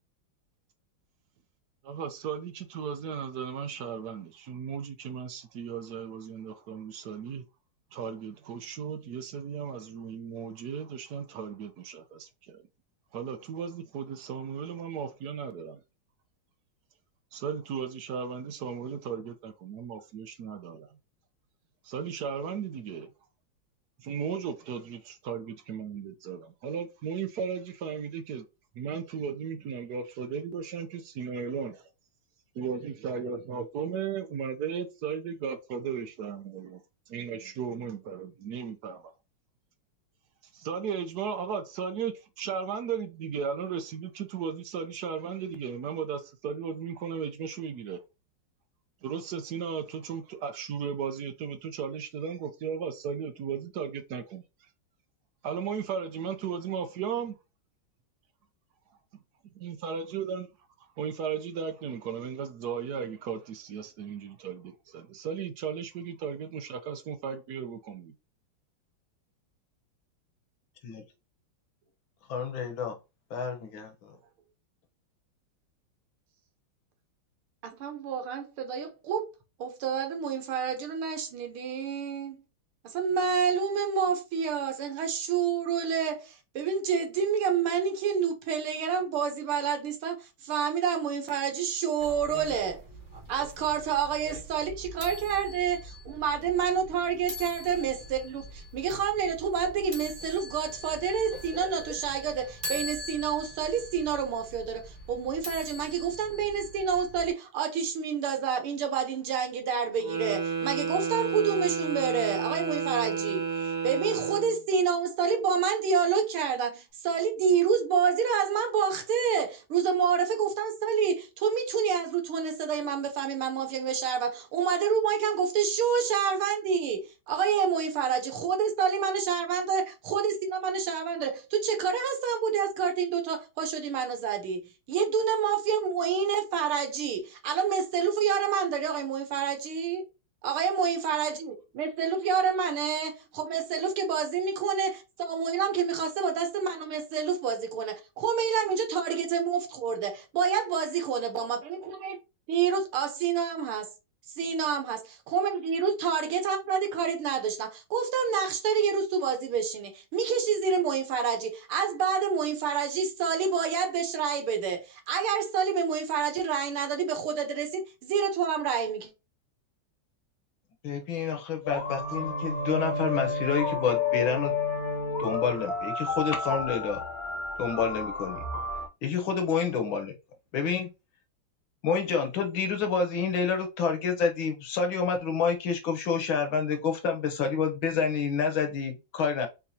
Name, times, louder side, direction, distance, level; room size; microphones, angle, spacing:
voice 1, 1.8-7.4 7.9-12.6 13.1-15.8 17.3-20.9 21.8-23.1 24.0-28.5 28.7-31.9 32.5-36.8 37.1-39.1 40.5-48.0 49.0-54.4 55.4-57.4 59.6-60.5 61.0-68.1, right 7 dB, 65° right, 1.0 m, -35 dB
voice 2, 72.3-73.0 73.3-73.9 170.8-174.5 175.2-177.0 177.6-178.4 179.0-180.1 180.5-180.9 181.8-189.5, left 6 dB, 75° left, 1.8 m, -28 dB
voice 3, 77.6-79.3 79.6-82.4 82.8-92.8 93.3-134.6 134.9-140.0 140.4-152.2 152.5-153.9 154.4-169.1, right 7 dB, 85° right, 1.9 m, -28 dB
sound 1, 92.0-107.3, left 1 dB, 20° right, 1.9 m, -43 dB
Wind instrument woodwind instrument, 110.0-114.6, right 6 dB, 50° right, 2.5 m, -31 dB
sound 2, 171.6-178.9, left 4 dB, 50° left, 1.3 m, -31 dB
5.8 x 3.1 x 2.8 m
omnidirectional pair, 2.3 m